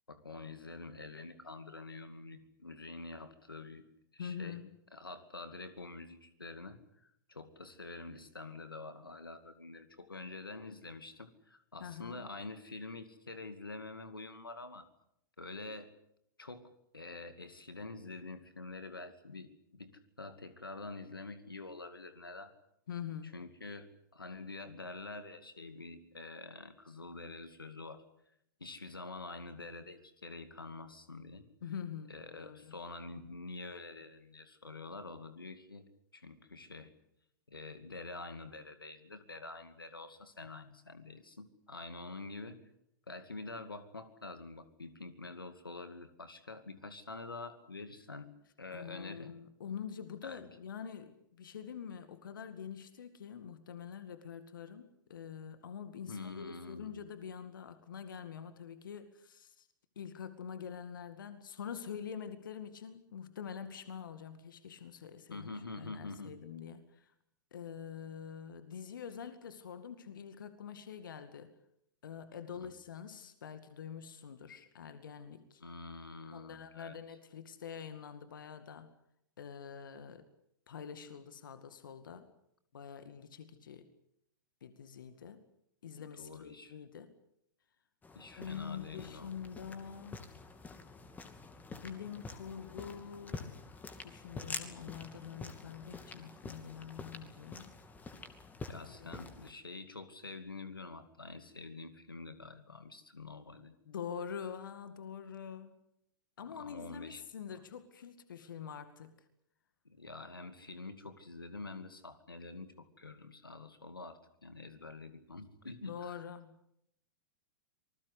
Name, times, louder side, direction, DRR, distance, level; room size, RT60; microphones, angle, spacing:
voice 1, 0.1-3.9 4.1-4.6 4.9-14.9 15.4-15.9 16.4-22.5 23.2-23.9 24.1-28.0 28.6-31.5 32.1-35.8 36.1-36.9 37.5-42.6 43.1-48.3 48.6-49.4 50.2-50.4 56.1-56.9 65.3-66.3 72.5-72.7 75.6-77.0 85.9-86.7 88.2-89.3 98.7-103.7 106.4-107.2 109.8-116.1, left 3 dB, 85° left, 10 dB, 2.4 m, -47 dB
voice 2, 4.2-4.7 11.8-12.3 22.9-23.3 31.6-32.8 48.7-59.7 60.0-65.5 65.8-67.1 67.5-71.5 72.0-75.6 76.3-78.9 79.4-80.3 80.7-82.3 82.7-83.9 84.6-85.4 85.8-87.1 88.4-90.2 91.7-93.6 94.0-97.7 98.9-99.1 103.9-105.8 106.4-109.1 115.9-116.6, left 7 dB, 70° left, 10 dB, 2.1 m, -45 dB
sound 1, 88.0-99.5, left 4 dB, 15° left, 2.7 m, -47 dB
26.5 x 20.5 x 8.3 m, 0.77 s
figure-of-eight pair, 105°, 11 cm